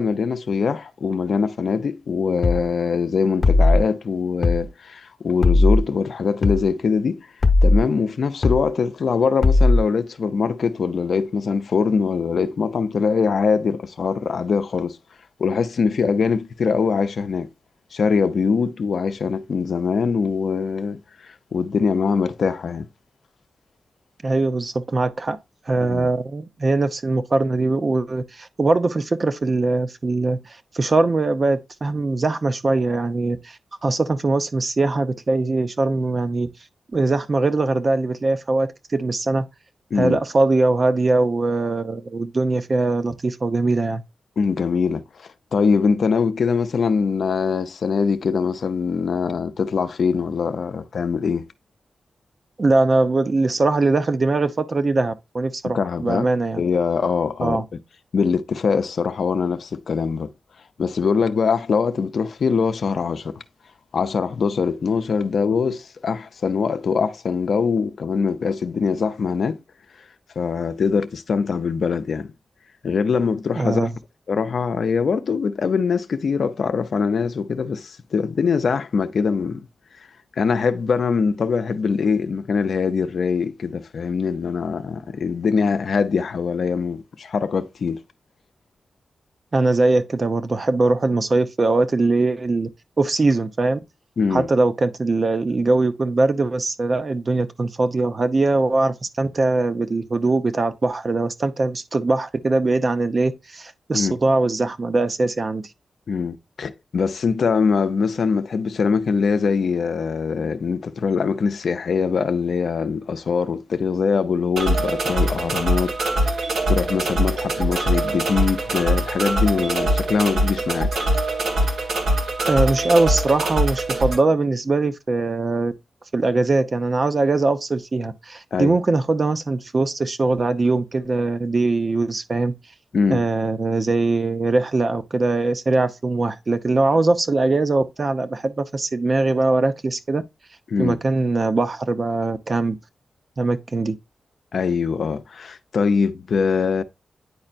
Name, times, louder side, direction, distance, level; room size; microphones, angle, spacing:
voice 1, 0.0-7.3 7.6-15.0 15.4-17.5 17.9-22.9 25.8-26.1 39.9-40.2 44.4-51.5 55.7-56.3 56.5-57.6 58.1-60.3 60.8-63.4 63.9-69.6 70.4-72.3 72.8-73.9 74.3-79.7 80.4-88.0 94.2-94.5 103.9-104.2 106.1-116.4 116.7-120.9 128.5-128.8 132.9-133.3 140.7-141.0 144.5-146.8, left 5 dB, 70° left, 0.6 m, -22 dB
sound 1, 2.4-2.7 3.4-3.8 4.4-4.7 5.4-5.8 6.4-6.7 7.4-7.8 8.4-8.7 9.4-9.8, left 2 dB, 50° left, 0.9 m, -16 dB
voice 2, 24.2-25.4 25.7-30.4 30.7-36.5 36.9-39.5 40.0-44.0 52.6-56.6 57.4-57.6 73.6-73.9 89.5-92.7 93.0-93.8 94.3-105.6 122.5-125.7 126.1-132.5 133.1-140.2 140.8-142.8 143.4-144.0, right 3 dB, 50° right, 0.8 m, -21 dB
sound 2, 114.6-124.2, right 1 dB, 85° right, 1.4 m, -22 dB
9.6 x 4.3 x 2.5 m
cardioid pair, 55°, 0 cm